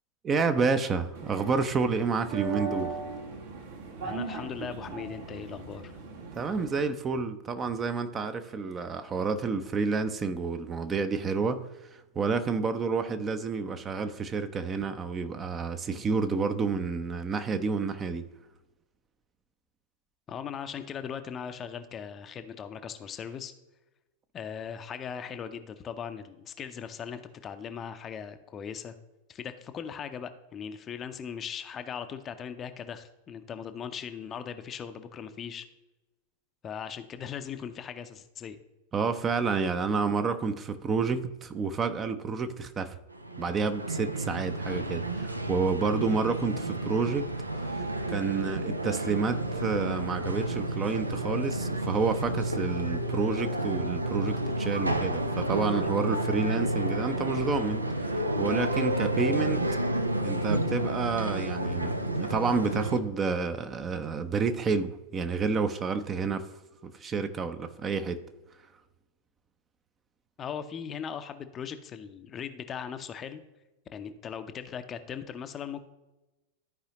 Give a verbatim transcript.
ايه يا باشا، اخبار الشغل ايه معاك اليومين دول؟ انا الحمد لله يا ابو حميد، انت ايه الاخبار؟ تمام زي الفل. طبعا زي ما انت عارف الحوارات الفريلانسنج والمواضيع دي حلوة، ولكن برضو الواحد لازم يبقى شغال في شركة هنا او يبقى سيكيورد برضو من الناحية دي والناحية دي. اه، ما انا عشان كده دلوقتي انا شغال كخدمه عملاء كاستمر سيرفيس. أه حاجه حلوه جدا طبعا، السكيلز نفسها اللي انت بتتعلمها حاجه كويسه تفيدك في كل حاجه بقى. يعني الفريلانسنج مش حاجه على طول تعتمد بيها كدخل، ان انت ما تضمنش النهارده يبقى في شغل بكره ما فيش، فعشان كده لازم يكون في حاجه اساسيه. اه فعلا، يعني انا مرة كنت في بروجكت وفجأة البروجكت اختفى بعديها بست ساعات حاجة كده. وبرضو مرة كنت في بروجكت كان التسليمات آه، ما عجبتش الكلاينت خالص، فهو فكس للبروجكت والبروجكت اتشال وكده. فطبعا حوار الفريلانسنج ده انت مش ضامن، ولكن كبيمنت انت بتبقى يعني طبعا بتاخد آه، آه، بريد حلو، يعني غير لو اشتغلت هنا في في شركة ولا في اي حتة. هو في هنا اه حبه بروجكتس الريت بتاعها نفسه حلو. يعني انت لو بتبدا كاتمتر مثلا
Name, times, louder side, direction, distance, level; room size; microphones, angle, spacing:
voice 1, 0.2-2.9 6.4-18.3 38.9-43.0 43.4-47.3 47.8-58.1 58.4-59.6 60.2-66.4 66.8-68.2, right 4 dB, 25° right, 0.6 m, -29 dB
sound 1, 1.1-6.8, right 5 dB, 55° right, 1.2 m, -38 dB
voice 2, 4.0-5.9 20.3-23.5 24.3-29.0 29.3-35.7 36.6-38.6 70.4-73.4 73.9-75.8, left 7 dB, 25° left, 0.6 m, -39 dB
sound 2, 43.1-63.0, right 1 dB, 85° right, 0.6 m, -30 dB
13.0 x 4.8 x 3.0 m
figure-of-eight pair, 90°, 0 cm